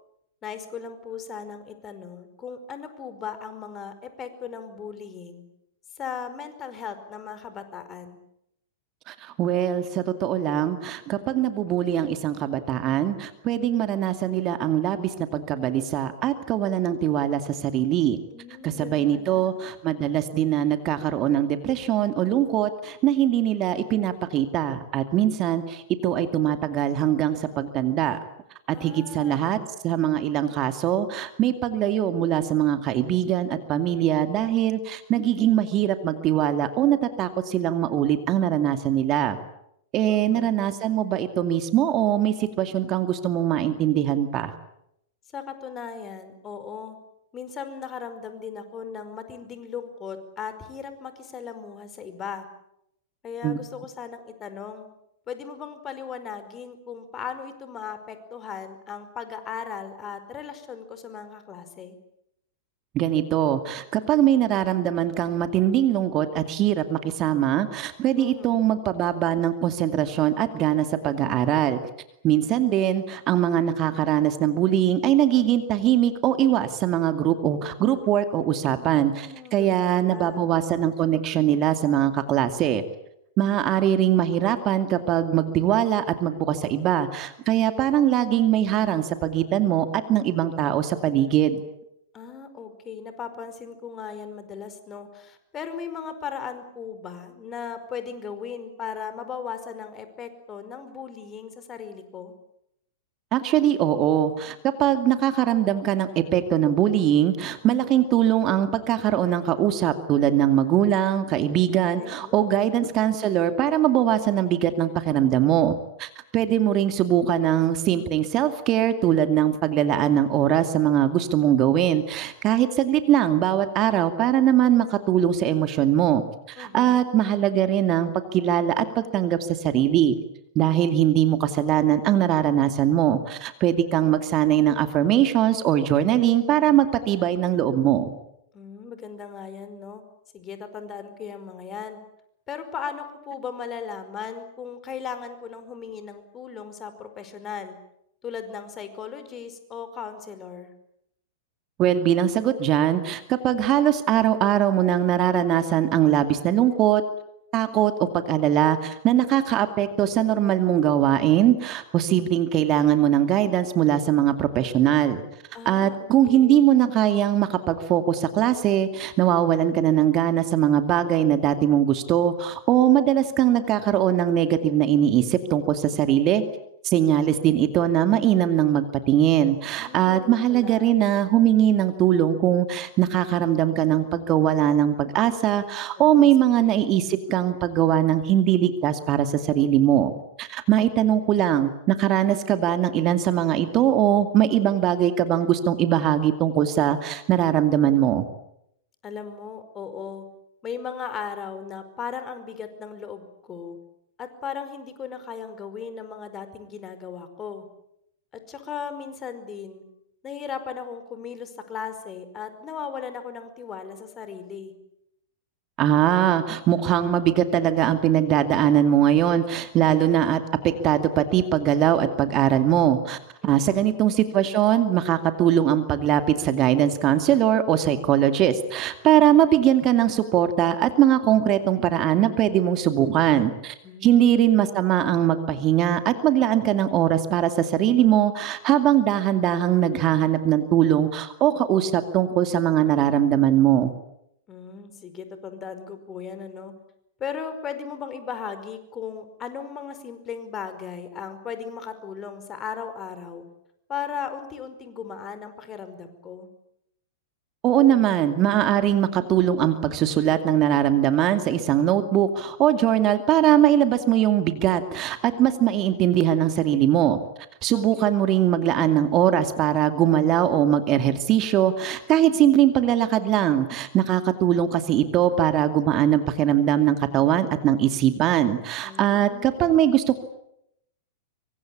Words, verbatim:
Nais ko lang po sanang itanong kung ano po ba ang mga epekto ng bullying sa mental health ng mga kabataan? Well, sa totoo lang, kapag nabubuli ang isang kabataan, pwedeng maranasan nila ang labis na pagkabalisa at kawalan ng tiwala sa sarili. Hmm, Kasabay ganun pala. nito, madalas din na nagkakaroon ng depresyon o lungkot na hindi nila ipinapakita at minsan ito ay tumatagal hanggang sa pagtanda. At higit sa Ah, lahat, sa mga ilang kaso, may paglayo mula sa mga kaibigan at pamilya dahil nagiging mahirap magtiwala o natatakot silang maulit ang naranasan nila. Eh, naranasan mo ba ito mismo o may sitwasyon kang gusto mong maintindihan pa? sa katunayan, oo. Minsan nakaramdam din ako ng matinding lungkot at hirap makisalamuha sa iba. Kaya gusto ko sanang itanong, pwede mo bang paliwanagin kung paano ito maapektuhan ang pag-aaral at relasyon ko sa mga kaklase? Ganito, kapag may nararamdaman kang matinding lungkot at hirap makisama, pwede itong magpababa ng konsentrasyon at gana sa pag-aaral. Minsan din, ang mga nakakaranas ng bullying ay nagiging tahimik o iwas sa mga group o group work o usapan, Hmm, ganun kaya pala. nababawasan ang koneksyon nila sa mga kaklase. Maaari ring mahirapan kapag magtiwala at magbukas sa iba, kaya parang laging may harang sa pagitan mo at ng ibang tao sa paligid. Ah, okay. Napapansin ko nga 'yan madalas 'no. Pero may mga paraan po ba na puwedeng gawin para mabawasan ang epekto ng bullying sa sarili ko? Actually, oo. Kapag nakakaramdam ka ng epekto ng bullying, malaking tulong ang pagkakaroon ng kausap tulad ng magulang, kaibigan, o Hmm, guidance counselor para mabawasan ang bigat ng pakiramdam mo. Pwede mo ring subukan ng simpleng self-care tulad ng paglalaan ng oras sa mga gusto mong gawin. Kahit saglit lang bawat araw para naman makatulong sa emosyon mo. mhm. At mahalaga rin ang pagkilala at pagtanggap sa sarili dahil hindi mo kasalanan ang nararanasan mo. Pwede kang magsanay ng affirmations or journaling para magpatibay ng loob mo. Hmm, maganda nga 'yan 'no. Sige, tatandaan ko 'yang mga 'yan. Pero paano ko po ba malalaman kung kailangan ko ng humingi ng tulong sa propesyonal, tulad ng psychologist o counselor? Well, bilang sagot dyan, kapag halos araw-araw mo nang nararanasan ang labis na lungkot, takot o pag-alala na nakakaapekto sa normal mong gawain, posibleng kailangan mo ng guidance mula sa mga profesional. At Ah, kung hindi mo na kayang makapag-focus sa klase, nawawalan ka na ng gana sa mga bagay na dati mong gusto, o madalas kang nagkakaroon ng negative na iniisip tungkol sa sarili, senyales din ito na mainam ng magpatingin. hmm, At ganun pala. mahalaga rin na humingi ng tulong kung nakakaramdam ka ng pagkawala ng pag-asa o may mga naiisip kang paggawa ng hindi ligtas para sa sarili mo. Maitanong ko lang, nakaranas ka ba ng ilan sa mga ito o may ibang bagay ka bang gustong ibahagi tungkol sa nararamdaman mo? Alam mo, oo. May mga araw na parang ang bigat ng loob ko at parang hindi ko na kayang gawin ang mga dating ginagawa ko. At saka minsan din, nahihirapan akong kumilos sa klase at nawawalan ako ng tiwala sa sarili. Ah, mukhang mabigat talaga ang pinagdadaanan mo ngayon, lalo na at apektado pati paggalaw at pag-aral mo. Ah, sa ganitong sitwasyon, makakatulong ang paglapit sa guidance counselor o psychologist para mabigyan ka ng suporta at mga konkretong paraan na pwede mong subukan. Hindi rin Hmm. masama ang magpahinga at maglaan ka ng oras para sa sarili mo habang dahan-dahang naghahanap ng tulong o kausap tungkol sa mga nararamdaman mo. Hmm, sige, tatandaan ko po yan, ano. Pero pwede mo bang ibahagi kung anong mga simpleng bagay ang pwedeng makatulong sa araw-araw para unti-unting gumaan ang pakiramdam ko? Oo naman, maaaring makatulong ang pagsusulat ng nararamdaman sa isang notebook o journal para mailabas mo yung bigat at mas maiintindihan ang sarili mo. Subukan mo ring maglaan ng oras para gumalaw o mag-ehersisyo kahit simpleng paglalakad lang. Nakakatulong kasi ito para gumaan ang pakiramdam ng katawan at ng isipan. At Hmm, kapag may gusto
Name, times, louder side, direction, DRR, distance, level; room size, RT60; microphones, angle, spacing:
voice 1, 0.4-5.4 6.0-8.2 18.3-19.6 28.7-29.6 40.1-40.6 45.3-47.0 47.3-52.5 53.2-54.9 55.3-62.0 68.1-68.7 78.6-80.5 92.1-102.3 111.9-112.7 126.6-127.0 138.5-140.0 140.3-142.0 142.5-147.7 148.2-150.7 165.5-166.6 179.8-181.0 186.2-186.3 186.6-186.7 199.0-200.3 200.6-203.8 204.2-207.6 208.3-209.8 210.2-214.7 223.4-223.9 233.8-234.6 244.5-246.7 247.2-253.4 253.9-256.5 267.7-268.0 278.8-279.8, left 7 dB, 30° left, 9 dB, 5.0 m, -37 dB
voice 2, 9.1-18.2 18.6-28.2 28.7-29.6 29.8-39.4 39.9-44.5 53.4-53.6 62.9-71.8 72.2-82.8 83.4-91.6 103.3-126.2 126.5-130.2 130.6-138.1 151.8-157.0 157.5-165.2 165.7-176.4 176.8-190.1 190.4-198.2 215.8-233.7 234.0-243.9 257.6-267.2 267.6-280.2, right 11 dB, 35° right, 8 dB, 2.3 m, -21 dB
25.5 x 24.5 x 8.7 m, 0.78 s
figure-of-eight pair, 100°, 0 cm